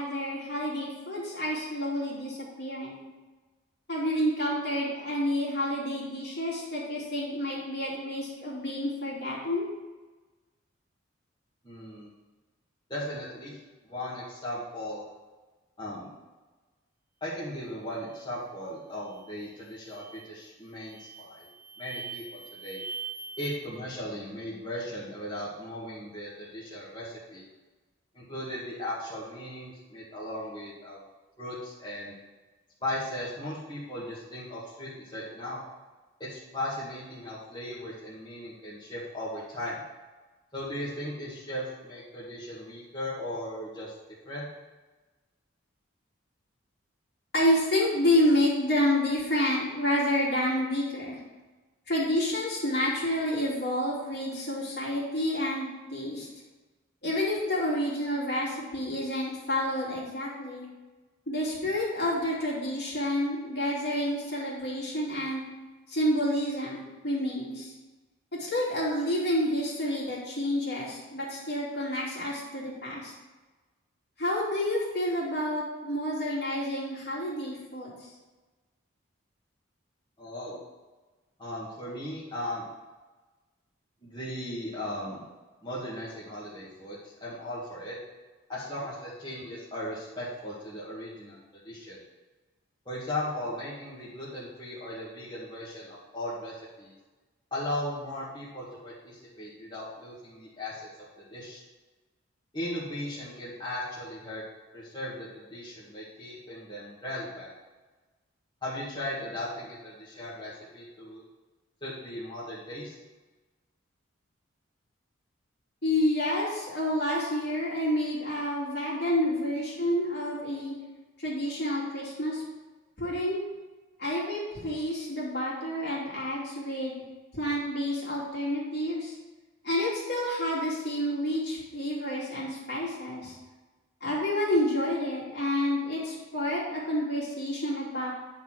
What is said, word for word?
Other holiday foods are slowly disappearing. Have you encountered any holiday dishes that you think might be at risk of being forgotten? Definitely. One example, um, I can give you one example of the traditional British mince pie. Many people today eat commercially made version without knowing the traditional recipe, included the actual meanings, made along with uh, fruits and spices. Most people just think of sweet dessert now. It's fascinating how flavors and meaning can shift over time. So do you think these shifts make tradition weaker or just different? I think they make them different rather than weaker. Traditions naturally evolve with society and taste. Even if the original recipe isn't followed exactly, the spirit of the tradition, gathering, celebration, and symbolism remains. It's like a living history that changes but still connects us to the past. How do you feel about modernizing holiday foods? Oh, um, for me, um, the um, modernizing holiday foods, I'm all for it, as long as the changes are respectful to the original tradition. For example, making the gluten-free or the vegan version of old recipes allow more people to participate without losing the essence of the dish. Innovation can actually help preserve the tradition by keeping them relevant. Have you tried adapting a traditional recipe to suit the modern taste? Yes, uh, last year I made a vegan version of a traditional Christmas pudding. I replaced the butter and eggs with plant based alternatives, and it still had the same rich flavors and spices. Everyone enjoyed it, and it sparked a conversation about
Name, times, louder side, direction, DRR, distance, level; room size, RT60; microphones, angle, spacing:
voice 1, 0.0-3.0 3.9-9.7 47.3-51.2 51.9-56.3 57.0-60.6 61.3-65.4 65.9-67.7 68.4-73.1 74.2-77.9 115.8-120.7 121.2-122.4 123.0-123.4 124.0-126.9 127.3-129.1 129.6-133.4 134.0-138.1, left 1 dB, 55° left, -5 dB, 3.0 m, -29 dB
voice 2, 11.6-12.1 12.9-13.5 13.8-15.1 15.8-16.1 17.2-21.5 21.8-22.8 23.4-27.4 28.1-31.0 31.4-32.1 32.8-35.6 36.2-39.8 40.5-43.9 44.2-44.5 80.2-80.6 81.4-82.6 84.0-85.3 85.6-88.0 88.5-92.0 92.9-96.9 97.5-100.8 101.3-101.6 102.5-104.4 104.7-107.5 108.6-111.2 111.8-113.0, left 1 dB, 25° left, -9 dB, 2.1 m, -37 dB
sound 1, 19.1-19.4 19.9-20.4 20.9-23.5, right 4 dB, 10° right, 1.4 m, -42 dB
10.0 x 4.2 x 6.2 m, 1.2 s
head